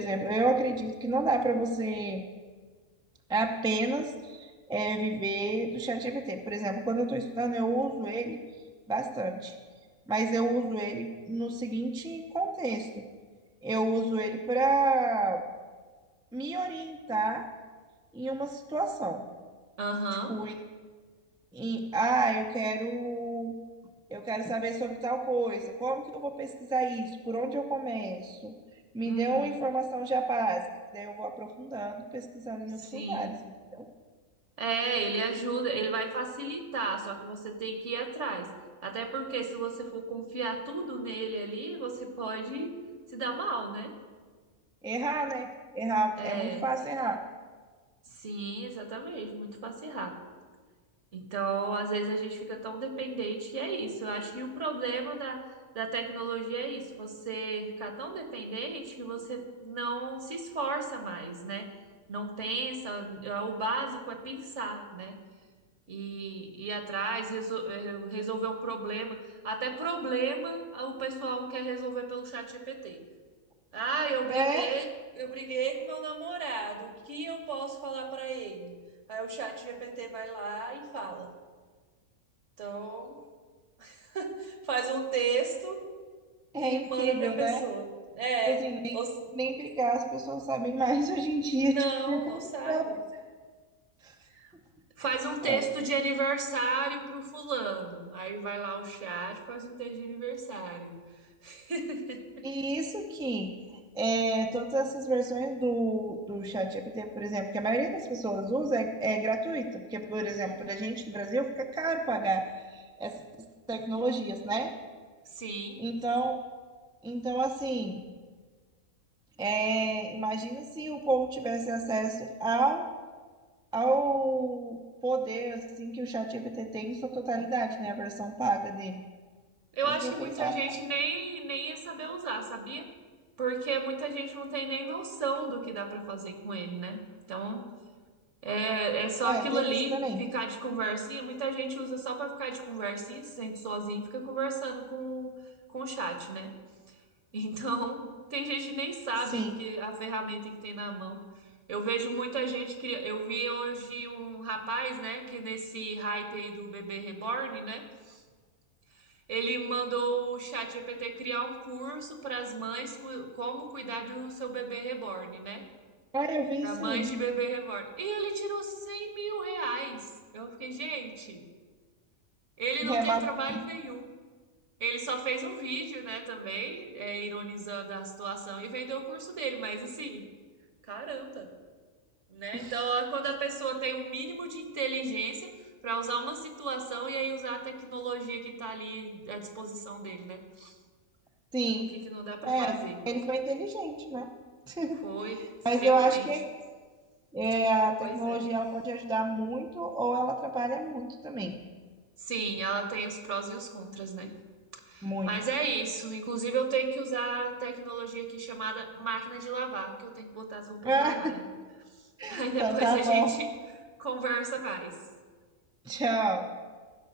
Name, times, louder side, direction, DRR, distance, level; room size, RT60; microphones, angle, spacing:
voice 1, 0.0-2.2 3.3-8.4 8.9-9.5 10.1-13.0 13.6-15.4 16.3-17.4 18.1-19.2 20.3-20.5 21.5-23.5 24.1-28.5 28.9-30.6 30.9-33.4 33.7-33.8 44.8-47.2 74.3-74.8 86.5-87.6 88.5-88.9 89.4-91.8 92.1-92.4 92.7-92.9 94.0-94.1 95.4-95.6 102.4-103.5 103.9-112.4 112.7-114.7 115.8-116.4 117.0-118.0 119.4-122.8 123.7-129.0 130.0-130.5 139.2-140.2 149.3-149.5 166.1-167.1 172.8-173.2 173.5-173.6 182.5-182.7 191.5-191.9 192.4-192.8 193.1-194.3 194.7-195.0 195.6-196.5 197.3-201.6 205.0-205.4 210.8-211.3 212.2-213.3 215.9-216.5, right 2 dB, 5° right, 5 dB, 0.3 m, -30 dB
voice 2, 19.8-20.3 29.0-29.6 32.8-33.3 34.6-38.5 38.8-42.7 43.1-43.9 46.2-46.7 48.2-50.1 51.1-55.4 55.7-61.7 62.1-65.2 65.9-73.0 73.7-74.9 75.1-78.8 79.1-81.3 82.6-83.2 83.8-85.8 86.5-87.9 88.1-88.6 88.9-89.2 91.6-92.9 94.3-94.5 95.0-100.9 101.4-102.4 110.5-110.6 115.3-115.8 129.7-132.9 133.4-137.0 137.3-137.6 138.4-145.3 145.7-146.5 147.3-148.0 148.3-151.2 151.7-158.2 159.3-165.6 166.6-170.0 170.3-171.4 172.6-174.0 174.8-180.3 180.9-181.5 182.3-185.5 185.8-190.7 192.0-193.0 195.0-195.4 195.8-196.3 198.0-198.4 202.2-204.3 204.9-211.4 212.3-213.5 214.0-214.9, right 4 dB, 60° right, 6 dB, 1.5 m, -34 dB
15.0 x 5.6 x 6.6 m, 1.5 s
omnidirectional pair, 1.5 m